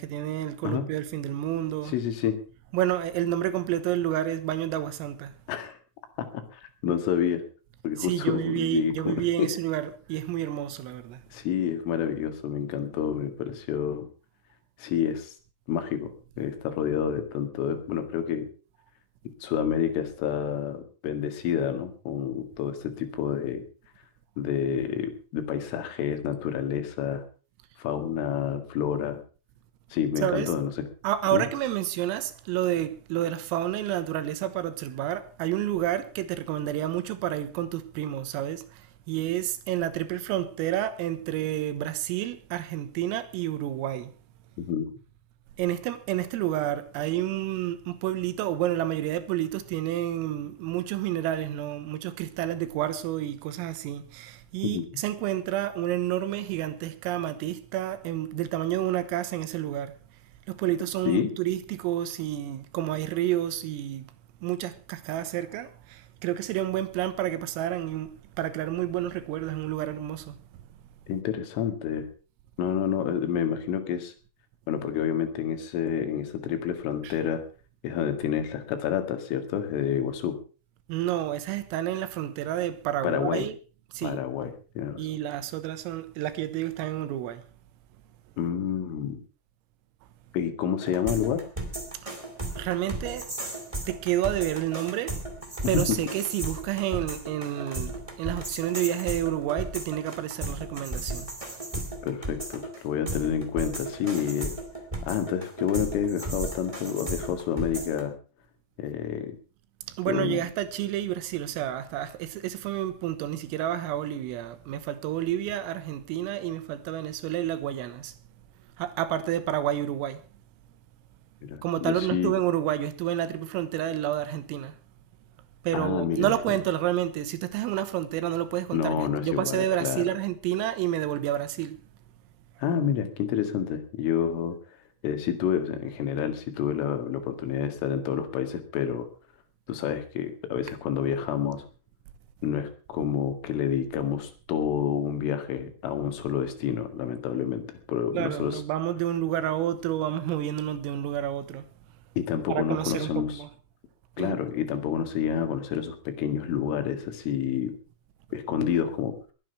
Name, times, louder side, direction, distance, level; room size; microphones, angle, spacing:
voice 1, 0.0-2.0 2.7-5.4 8.0-11.2 30.2-30.5 31.0-44.2 45.6-60.0 60.5-64.1 64.4-70.4 77.0-77.2 80.9-83.6 83.9-84.2 85.0-87.4 92.0-92.1 92.5-93.3 93.9-95.2 95.7-101.3 109.9-118.2 118.8-120.2 121.6-124.8 125.6-131.8 148.1-151.7 152.5-153.5 154.2-154.4, right 13 dB, 90° right, 3.8 m, -29 dB
voice 2, 1.9-2.4 5.5-5.8 6.2-7.4 7.8-9.5 11.3-14.1 14.8-15.3 15.7-18.5 19.4-23.6 24.4-27.2 27.8-29.2 29.9-30.9 31.3-31.5 44.6-44.9 54.6-54.9 61.1-61.3 71.1-72.1 72.6-74.1 74.7-77.4 77.8-80.4 83.0-83.5 84.0-85.0 88.4-89.2 90.3-91.4 95.7-96.0 102.0-104.5 105.1-108.2 108.8-109.4 110.1-110.4 121.4-122.3 125.7-126.3 128.7-130.1 132.6-134.6 135.0-139.1 139.7-141.6 142.4-148.6 152.2-153.4 154.2-157.7 158.3-159.1, left 9 dB, 75° left, 4.4 m, -29 dB
sound 1, 90.8-108.0, right 2 dB, 55° right, 0.3 m, -35 dB
21.0 x 9.1 x 5.7 m
omnidirectional pair, 6.0 m